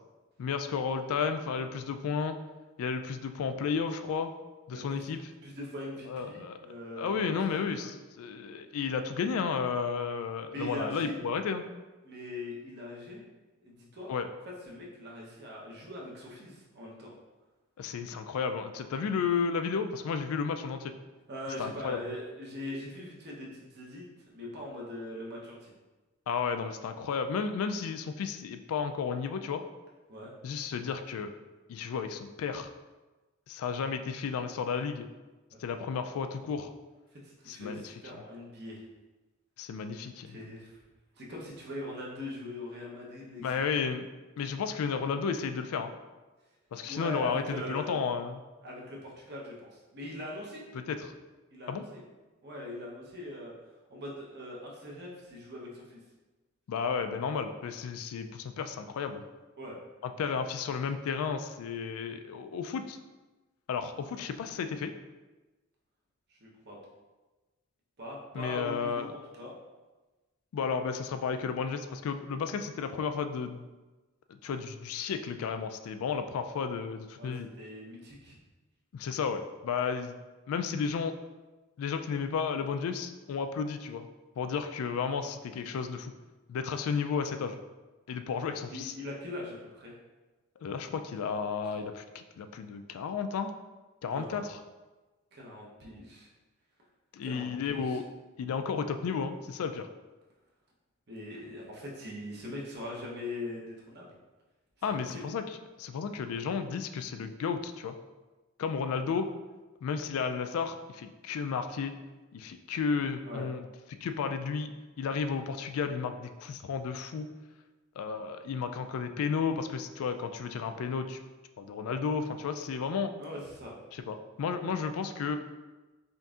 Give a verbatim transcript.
Meilleur score all-time, enfin le plus de points. Il a le plus de points en play-off, je crois, de son équipe. Plus de fois M V P. Euh, euh... Ah oui, non, mais oui. Et il a tout gagné. Hein. Euh... Non, voilà, là, il pourrait arrêter. Hein. Mais il l'avait fait. Et dis-toi, ouais. En fait, ce mec, il a réussi à jouer avec son fils en même temps. C'est incroyable. Hein. T'as vu le, la vidéo? Parce que moi, j'ai vu le match en entier. Euh, C'était incroyable. J'ai vu vite fait des petites édits, mais pas en mode euh, le match entier. Ah ouais, donc c'était incroyable. Même, même si son fils est pas encore au niveau, tu vois. Ouais. Juste se dire que il joue avec son père, ça a jamais été fait dans l'histoire de la ligue. C'était la première fois tout court. En fait, c'est magnifique. C'est magnifique. C'est comme si tu voyais Ronaldo jouer au Real Madrid. Bah oui, mais je pense que Ronaldo essaye de le faire. Hein. Parce que sinon ouais, il aurait arrêté depuis euh, longtemps. Hein. Avec le Portugal, je pense. Mais il l'a annoncé. Peut-être. Il a ah annoncé. Bon ouais, il a annoncé euh, en mode euh, un de ses rêves, c'est jouer avec son fils. Bah ouais, bah normal. C'est pour son père, c'est incroyable. Ouais. Un père et un fils sur le même terrain, c'est au, au foot. Alors au foot, je sais pas si ça a été fait. Je crois pas. pas mais euh... en tout cas. Bon alors, bah ça sera pareil que le LeBron James parce que le basket c'était la première fois de, tu vois, du, du siècle carrément. C'était vraiment la première fois de, de toute ouais, c'était mythique. C'est ça, ouais. Bah même si les gens, les gens qui n'aimaient pas LeBron James ont applaudi, tu vois, pour dire que vraiment c'était quelque chose de fou d'être à ce niveau à cet âge. Et de pouvoir jouer avec son fils. Il a quel âge à peu près? Là, je crois qu'il a... Il a, plus de... il a plus de quarante, hein. quarante-quatre. quarante piges. Et il est, au... il est encore au top niveau, hein. C'est ça le pire. Mais en fait, il... ce mec ne sera jamais détrônable. Ah, mais c'est pour ça que c'est pour ça que les gens disent que c'est le GOAT, tu vois. Comme Ronaldo, même s'il est à Al-Nassr, il fait que marquer, il fait que... Ouais. On fait que parler de lui. Il arrive au Portugal, il marque des coups francs de fou. Euh, il marque encore des pénaux parce que tu vois, quand tu veux tirer un pénaux, tu, tu parles de Ronaldo. Enfin, tu vois, c'est vraiment. Ouais, c'est ça. Je sais pas. Moi, moi, je pense que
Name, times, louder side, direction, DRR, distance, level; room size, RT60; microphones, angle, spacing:
voice 1, 0.4-2.4 2.8-4.3 4.7-5.2 6.1-6.6 7.0-11.6 14.1-14.3 17.8-20.9 21.6-22.0 26.3-29.6 30.4-31.3 31.7-32.7 33.5-35.1 35.6-36.7 37.5-37.9 39.6-40.4 43.4-44.1 44.4-45.9 46.7-48.4 50.7-51.1 51.7-51.8 56.7-59.2 60.0-63.0 63.7-64.9 68.3-69.1 70.5-73.7 74.4-77.5 78.9-80.2 80.5-81.1 81.8-84.1 84.4-86.1 86.5-87.6 88.1-88.9 90.6-93.5 94.0-94.6 97.1-98.0 98.4-99.9 104.8-105.4 105.8-108.0 108.6-109.3 109.8-112.0 112.3-113.6 114.0-114.7 115.0-117.3 118.0-121.2 121.6-123.1 123.9-125.4, left 6 dB, 80° left, 8 dB, 0.3 m, -33 dB
voice 2, 4.7-5.0 5.4-7.4 7.7-7.9 10.5-11.2 12.0-13.2 13.6-14.1 14.7-17.1 21.3-25.7 30.1-30.3 35.5-35.6 37.1-38.8 40.2-40.8 41.2-43.5 46.8-47.9 48.6-50.6 51.5-52.0 52.4-53.5 53.9-56.0 59.6-59.8 66.3-66.8 68.0-69.5 77.2-78.4 88.7-90.0 91.6-91.7 94.0-94.5 95.3-96.3 97.2-98.0 101.1-104.1 104.8-105.2 113.2-113.5 123.2-123.8, left 1 dB, 50° right, -3 dB, 0.8 m, -41 dB
5.3 x 2.6 x 2.4 m, 1.2 s
head